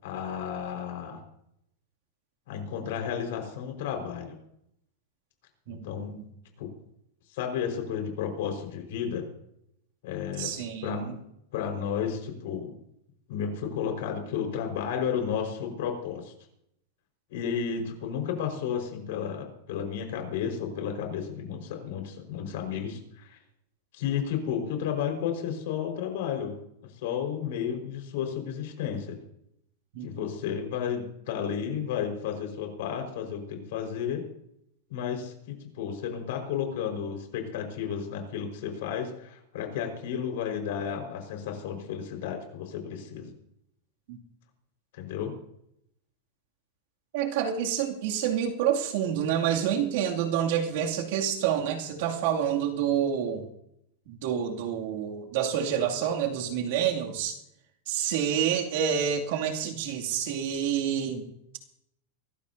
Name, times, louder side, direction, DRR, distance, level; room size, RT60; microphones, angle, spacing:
voice 1, 0.0-1.2 2.5-4.4 5.7-6.1 6.6-6.7 7.3-9.3 10.0-10.5 10.8-11.2 11.5-12.7 13.3-16.3 17.3-23.4 23.9-26.5 26.8-29.2 30.0-34.2 34.9-43.3 45.0-45.3, left 8 dB, 70° left, 3 dB, 5.0 m, -32 dB
voice 2, 5.7-6.2 10.4-11.2 29.9-30.4 44.1-44.2 47.1-53.5 54.1-57.4 57.9-61.2, right 9 dB, 65° right, 1 dB, 2.6 m, -28 dB
24.5 x 13.5 x 2.8 m, 0.78 s
hypercardioid pair, 125°, 0 cm